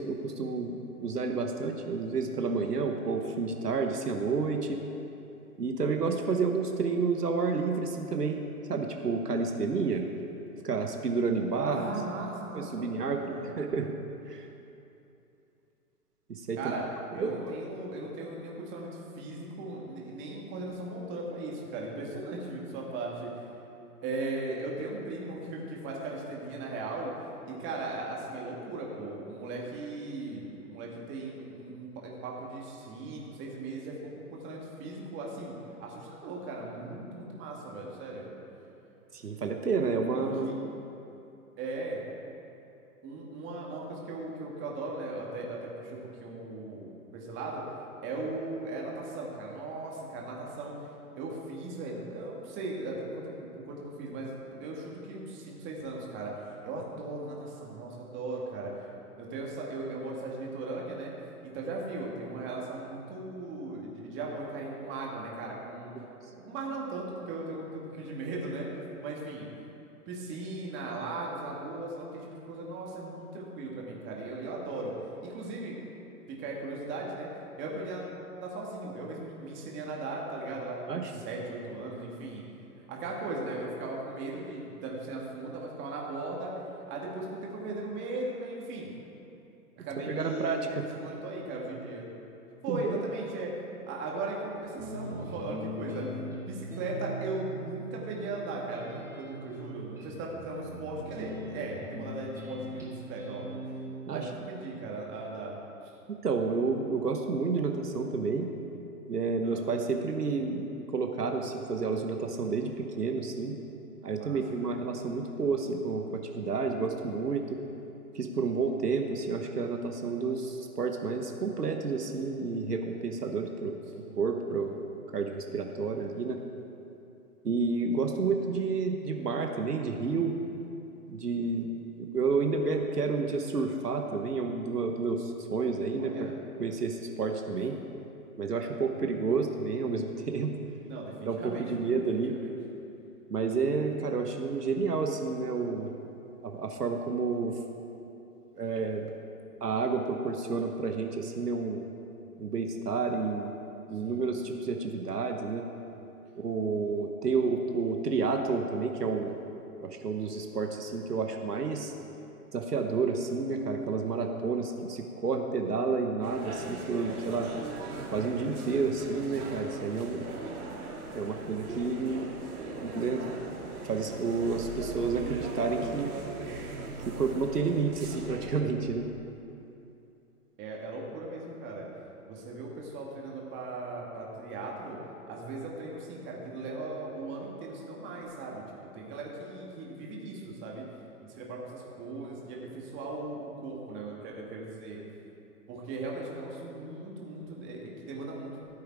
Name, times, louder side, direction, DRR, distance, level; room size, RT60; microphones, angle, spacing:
voice 1, 0.0-4.8 5.6-8.4 8.7-10.1 10.6-11.9 12.5-13.9 14.3-14.5 16.3-16.6 17.1-17.3 39.1-40.5 65.9-66.2 80.9-81.1 90.1-90.8 92.7-93.0 104.1-104.3 106.1-108.5 109.1-113.6 114.0-117.6 118.1-123.8 124.2-124.8 125.1-126.4 127.4-130.3 131.1-136.3 136.6-137.8 138.4-140.6 141.3-142.3 143.3-145.9 146.4-147.5 148.5-149.1 149.6-151.9 152.4-153.5 153.9-155.6 156.4-159.4 159.8-161.9 162.5-167.5 168.1-170.2 171.1-172.3 172.8-173.2 173.8-176.1 177.1-179.1, right 4 dB, 85° right, 4 dB, 1.2 m, -30 dB
voice 2, 11.6-13.5 16.6-16.8 17.1-23.3 24.0-27.1 27.4-34.0 34.3-38.3 40.1-40.5 41.6-42.0 43.0-47.6 48.0-50.7 51.2-58.9 59.2-61.1 61.4-65.9 66.3-68.7 69.0-69.5 70.1-74.9 75.2-75.8 76.3-77.3 77.6-78.0 78.4-82.4 82.9-86.5 86.9-88.9 89.8-92.1 92.6-93.5 93.9-96.0 96.5-103.6 104.1-105.6 109.4-109.6 110.4-110.5 114.1-114.7 123.9-124.3 136.0-136.4 140.9-141.6 142.3-142.6 150.6-150.8 153.9-154.4 170.0-170.3 180.6-181.9 182.3-185.0 185.3-190.9 191.4-195.0 195.7-198.6, right 2 dB, 25° right, -2 dB, 2.1 m, -38 dB
sound 1, 94.8-104.0, right 1 dB, 5° right, 1.7 m, -40 dB
sound 2, 166.2-178.6, right 3 dB, 70° right, 2.1 m, -39 dB
13.5 x 8.1 x 4.7 m, 2.8 s
hypercardioid pair, 125°, 46 cm